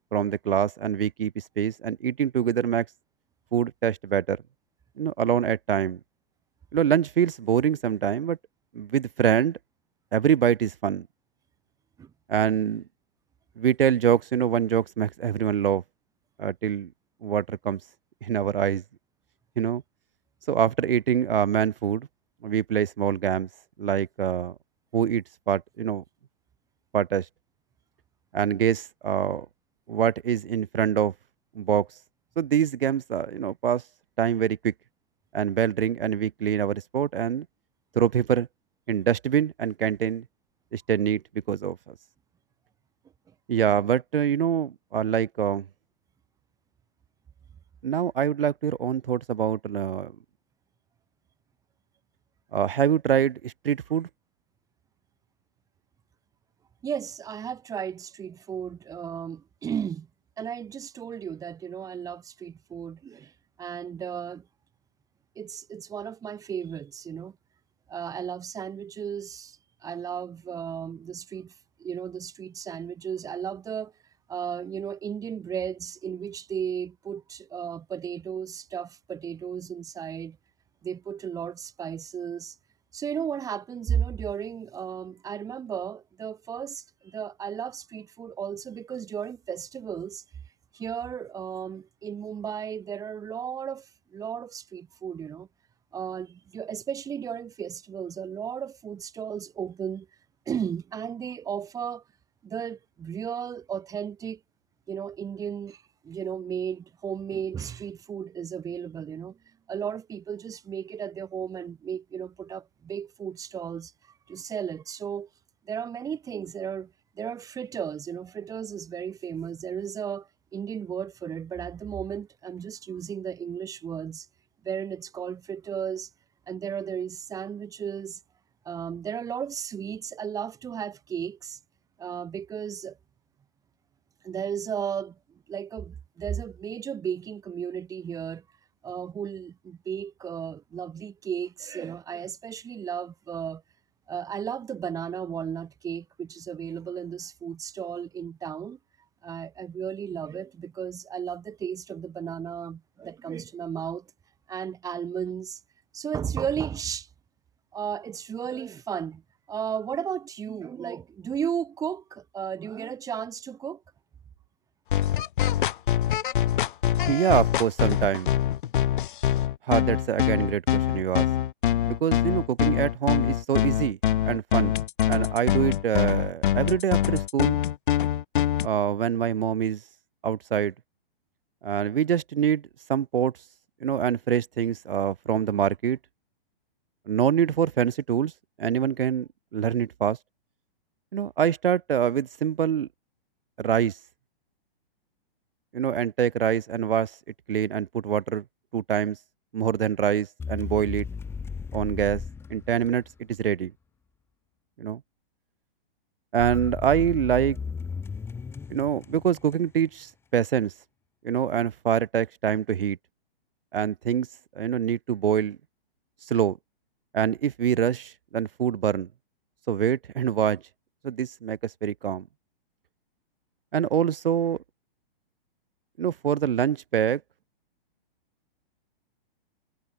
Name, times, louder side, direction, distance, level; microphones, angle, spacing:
voice 1, 0.1-2.8 3.5-4.4 5.0-6.0 6.7-8.4 8.7-9.6 10.1-11.1 12.3-12.8 13.6-15.8 16.4-16.9 17.2-17.8 18.2-18.8 19.6-19.8 20.5-22.1 22.4-23.5 23.8-24.5 24.9-26.0 26.9-27.3 28.3-29.5 29.9-31.1 31.5-31.9 32.4-33.8 34.2-34.7 35.3-37.5 37.9-38.5 38.9-40.2 40.7-41.2 41.5-41.9 43.5-45.6 47.8-50.1 52.5-54.1 167.1-168.3 169.7-171.3 171.9-174.0 174.3-174.8 175.1-177.6 178.6-179.8 180.2-180.7 181.6-182.6 182.9-183.3 183.8-186.0 187.1-188.3 188.6-190.2 191.1-192.9 193.6-193.9 195.7-197.1 197.5-198.4 198.7-199.2 199.5-201.1 201.7-202.2 202.5-203.0 203.4-203.7 204.8-205.0 206.3-207.6 208.7-210.7 211.2-213.0 213.7-214.3 214.6-215.6 216.3-216.6 217.1-219.1 219.7-220.6 221.0-222.2 223.7-224.6 226.0-227.2, right 9 dB, 65° right, 2.8 m, -25 dB
voice 2, 56.8-60.1 60.4-63.3 63.6-64.5 65.4-67.4 67.9-71.5 71.8-73.9 74.3-80.4 80.8-82.6 82.9-90.2 90.7-95.5 95.9-100.1 100.5-102.0 102.4-104.4 104.9-109.4 109.7-115.3 115.7-124.3 124.6-126.1 126.5-128.2 128.7-131.6 132.0-133.0 134.2-135.2 135.5-138.4 138.8-143.6 144.1-148.8 149.2-154.1 154.5-155.6 155.9-157.1 157.7-159.2 159.5-163.8, right 8 dB, 10° right, 4.0 m, -34 dB
sound 1, 164.9-178.7, left 11 dB, 55° left, 1.1 m, -24 dB
sound 2, 200.4-203.4 206.4-209.8, left 5 dB, 10° left, 5.7 m, -35 dB
hypercardioid pair, 160°, 30 cm